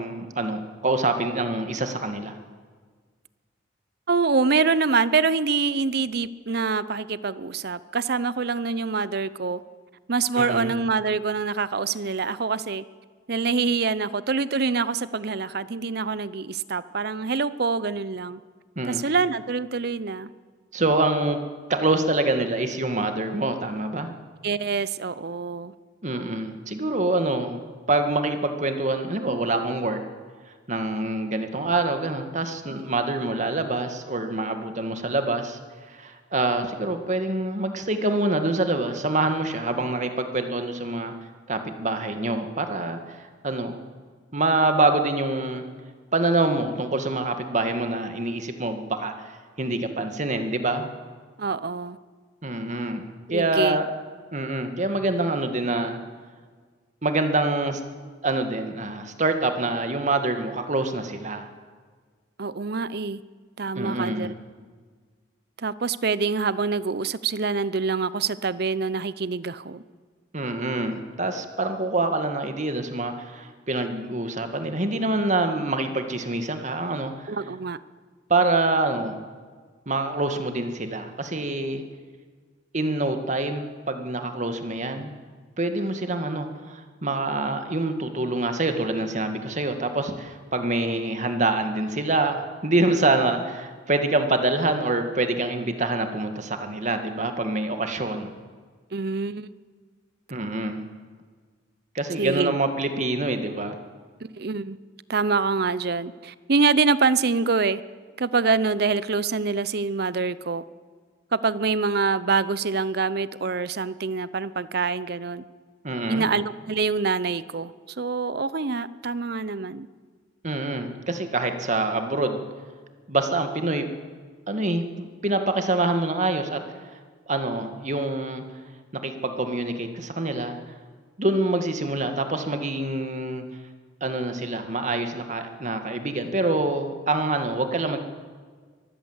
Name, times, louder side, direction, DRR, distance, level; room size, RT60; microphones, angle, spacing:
voice 1, 0.0-2.4 10.4-10.7 18.8-19.0 20.7-21.4 21.7-24.1 26.0-27.6 27.9-30.0 30.7-35.6 35.9-41.1 41.5-43.0 43.4-43.8 44.3-45.6 46.1-49.3 49.6-50.9 52.4-53.0 53.3-53.9 54.3-56.0 57.0-57.8 58.2-61.5 63.8-64.3 70.3-77.4 78.3-79.2 79.9-81.8 82.7-85.1 85.6-98.3 100.3-100.9 102.0-103.8 115.8-116.2 120.4-122.4 123.1-123.9 124.5-126.6 127.3-128.4 128.9-130.6 131.2-133.4 134.0-138.0, right 2 dB, 40° right, 7 dB, 1.9 m, -25 dB
voice 2, 4.1-9.6 10.1-12.8 13.3-18.4 18.9-20.3 24.4-25.7 32.7-32.9 51.4-52.0 53.3-53.8 62.4-63.2 63.6-64.3 65.6-69.8 77.3-77.8 98.9-99.5 102.2-102.6 104.2-104.8 105.1-107.8 108.2-110.6 111.3-115.4 116.1-119.9, right 4 dB, 60° right, 17 dB, 0.7 m, -25 dB
23.0 x 15.0 x 8.0 m, 1.5 s
head